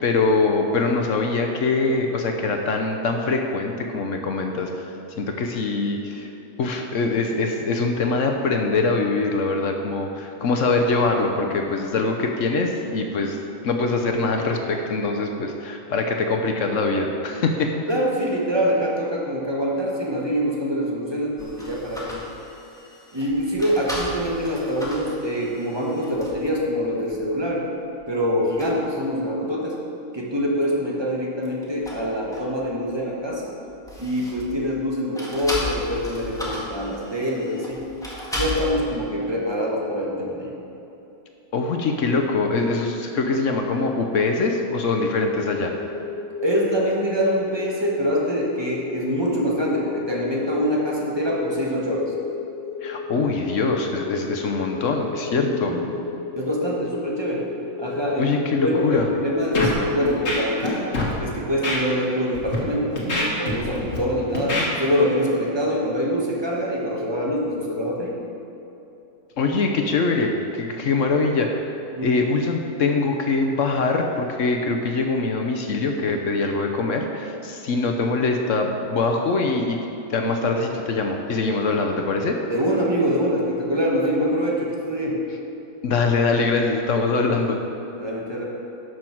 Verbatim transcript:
pero, pero no sabía que, o sea, que era tan, tan frecuente como me comentas. Siento que sí, uf, es, es, es un tema de aprender a vivir, la verdad, como, como saber llevarlo, porque pues es algo que tienes y pues no puedes hacer nada al respecto, entonces pues, ¿para qué te complicas la vida? Claro, sí, literal, acá toca como que aguantarse y más bien ir buscándole soluciones porque ya para qué. Y inclusive aquí también venden hasta unos eh, como bancos de baterías como los del celular, pero gigantes, son unos grandotes, que tú le puedes conectar directamente a la toma de luz de la casa y pues tienes luz en tu coche, le puedes poner ejemplo, a las teles y así. Ya estamos como que preparados para el tema ahí. Oye, qué loco, es- eso es- creo que se llama como U P S o son diferentes allá. Es también mirar un P S, pero este que es mucho más grande porque te alimenta una casa entera por seis ocho horas. Uy, Dios, es, es, es un montón, es cierto. Es bastante, es súper chévere. Ajá, Oye, qué y bueno, el locura. problema de ese tema de para acá es que puedes tener en todo el departamento, porque no usa motor ni nada, solo lo tienes conectado y cuando hay luz se carga y cuando se va la luz, pues tú sacas la batería. Oye, qué chévere, qué, qué maravilla. Eh, Ujú. Wilson, tengo que bajar porque creo que llegó mi domicilio, que pedí algo de comer. Si no te molesta, bajo y, y ya más tardecito te llamo y seguimos hablando, ¿te parece? De un amigo, de un espectacular, nos dio buen provecho, que estés bien. Dale, dale, gracias, estamos hablando. Dale, chao.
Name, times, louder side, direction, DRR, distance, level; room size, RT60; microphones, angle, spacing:
voice 1, 0.0-4.7 5.2-6.3 6.6-13.4 13.6-17.7 41.5-45.7 52.8-55.7 58.2-59.1 69.4-71.6 72.0-79.8 80.1-82.4 85.8-87.6, left 3 dB, 60° left, 3 dB, 1.0 m, -23 dB
voice 2, 17.9-22.2 23.1-27.7 28.1-29.8 30.1-33.5 34.0-37.8 38.4-40.5 46.4-52.1 55.4-55.9 56.3-57.5 57.8-60.9 61.2-68.2 72.0-72.2 82.5-85.2 88.0-88.4, equal, 20° right, -3 dB, 1.3 m, -24 dB
sound 1, 21.4-26.5 27.1-27.2 27.8-28.2 28.6-28.8 31.3-32.8 33.1-34.6 35.2-38.7, left 1 dB, ahead, 1.4 m, -34 dB
sound 2, 44.4-60.4, left 5 dB, 90° left, 0.5 m, -33 dB
Scratching (performance technique), 59.5-59.7 60.1-60.7 60.9-61.1 61.6-61.8 62.3-62.5 63.0-64.0 64.3-64.7, left 2 dB, 45° left, 1.7 m, -25 dB
11.5 x 6.4 x 4.5 m, 2.9 s
omnidirectional pair, 1.6 m